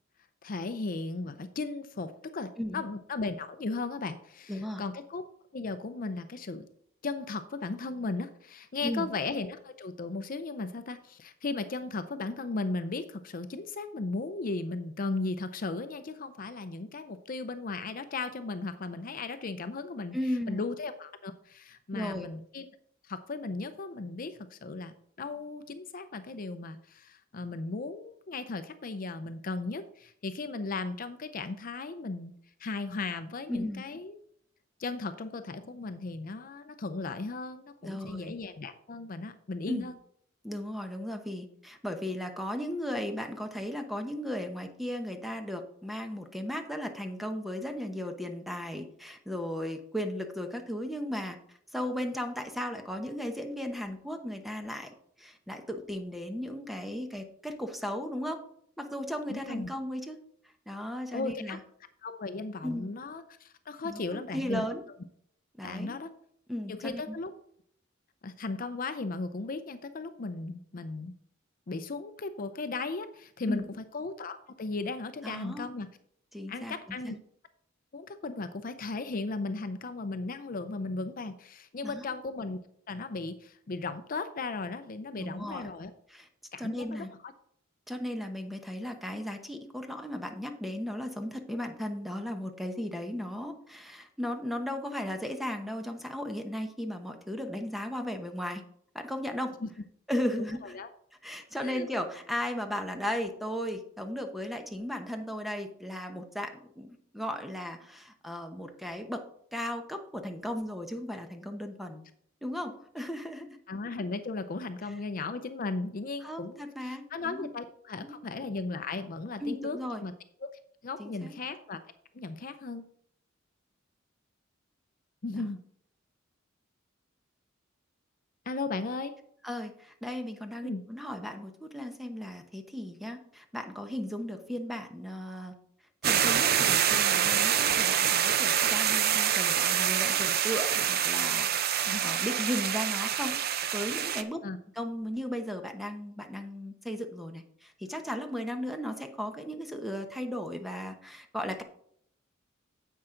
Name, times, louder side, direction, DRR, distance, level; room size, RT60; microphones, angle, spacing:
voice 1, 0.4-5.3 5.5-6.7 7.0-20.2 20.5-22.7 23.0-32.3 32.6-34.2 34.8-39.9 59.3-59.7 61.1-61.6 62.0-64.7 65.6-66.1 66.7-67.3 68.2-71.1 71.7-75.9 76.5-77.2 77.9-82.6 82.9-85.9 86.5-87.1 99.6-99.7 100.4-100.9 101.6-101.9 113.7-120.1 120.4-120.5 120.8-121.8 122.1-122.9 125.2-125.6 128.5-129.2 130.6-130.8 141.8-142.0 144.4-144.6, left 3 dB, 45° left, 10 dB, 0.5 m, -36 dB
voice 2, 4.5-4.8 8.8-9.1 20.1-20.6 21.9-22.3 33.5-33.8 37.8-38.3 39.7-39.9 40.4-51.4 51.7-54.9 55.2-58.4 58.8-60.2 60.7-61.6 62.6-62.9 63.8-64.8 65.6-66.0 66.5-67.2 73.5-73.6 75.2-75.7 76.3-77.2 81.8-82.1 85.1-85.7 86.1-86.3 86.6-87.1 87.9-98.6 98.9-99.6 100.1-100.8 101.2-109.2 109.5-112.0 112.4-113.6 116.2-117.5 118.0-118.2 119.4-120.0 121.0-121.4 125.3-125.5 129.4-135.5 136.0-143.3 143.7-144.4 144.8-151.6, equal, ahead, 5 dB, 0.9 m, -36 dB
sound 1, 136.0-144.2, right 9 dB, 50° right, 0.6 m, -26 dB
10.0 x 7.7 x 3.8 m, 0.67 s
head